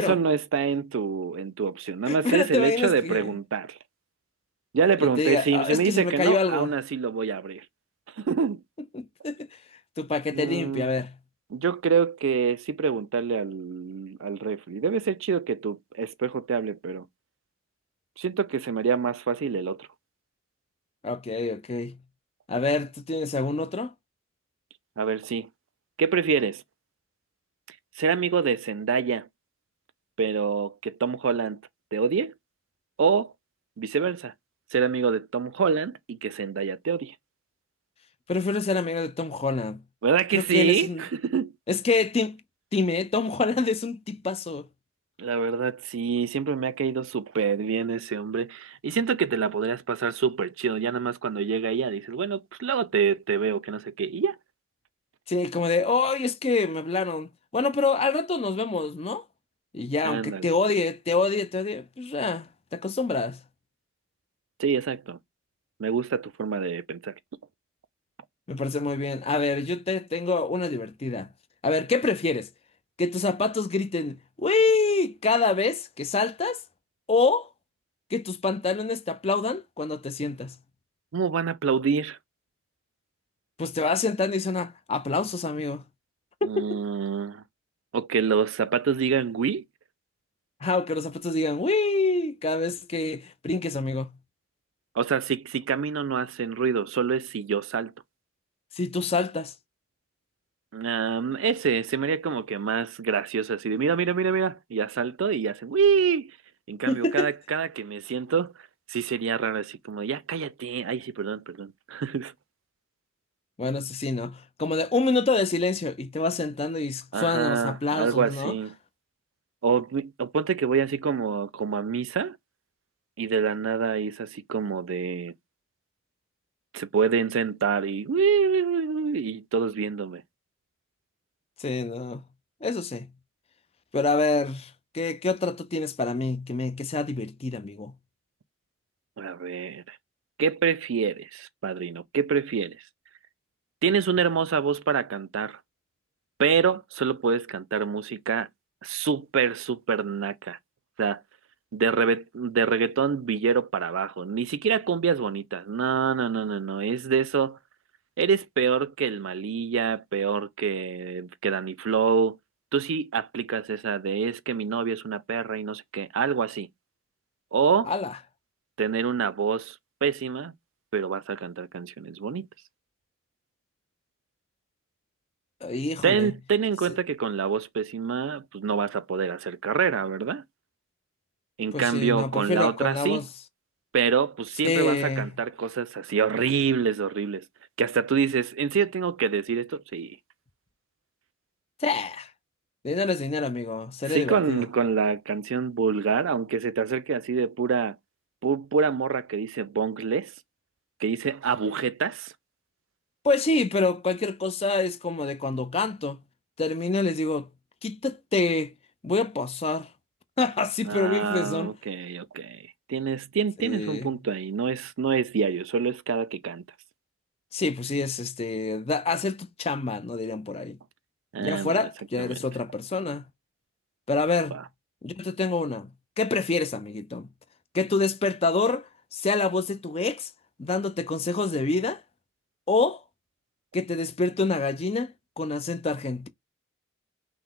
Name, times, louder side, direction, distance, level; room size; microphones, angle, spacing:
voice 1, 0.0-3.8 4.7-7.6 8.2-8.6 10.3-10.9 11.5-17.0 18.2-19.9 25.0-25.5 26.0-26.6 28.0-29.3 30.2-31.6 31.9-32.3 33.0-33.3 33.8-34.3 34.7-37.1 40.0-41.5 45.2-54.3 60.0-60.5 64.6-65.2 65.8-67.1 81.1-82.2 86.4-87.4 87.9-89.6 95.0-97.9 100.7-106.3 106.7-108.5 108.9-112.3 117.1-118.7 119.6-122.4 123.2-125.3 126.7-130.2 139.2-140.0 140.4-142.8 143.8-145.6 146.4-148.5 148.8-150.6 151.0-151.2 151.7-157.6 158.2-162.4 162.7-166.7 167.5-167.9 168.8-169.7 170.0-170.5 170.9-172.5 176.0-180.4 181.6-183.2 183.9-187.4 187.8-190.2 194.1-198.0 198.4-200.3 201.0-202.3 210.9-216.6 221.3-221.9 222.2-222.4 224.5-224.6, right 6 dB, 85° right, 0.4 m, -26 dB
voice 2, 2.1-3.3 5.0-6.7 8.9-9.5 10.0-11.2 21.0-22.0 22.5-23.9 38.3-39.8 40.3-41.0 41.7-42.4 42.7-44.7 55.3-59.2 59.7-63.4 68.5-71.3 71.6-72.5 73.0-76.6 77.1-77.5 78.1-80.6 83.6-85.8 86.6-86.8 90.6-94.2 98.8-99.5 106.9-107.3 113.6-118.5 131.6-132.2 132.6-133.1 133.9-137.9 167.9-168.2 175.6-176.3 181.7-183.3 184.6-185.3 191.8-192.3 192.8-194.6 203.2-206.2 206.6-207.5 207.8-208.7 209.0-209.9 210.4-211.7 213.6-214.1 217.5-220.8 221.4-223.2 224.1-224.6 225.0-225.9 226.2-227.3 227.7-230.3 230.6-232.0 232.7-233.0 233.7-236.3, left 3 dB, 30° left, 0.4 m, -26 dB
5.9 x 2.1 x 3.6 m
head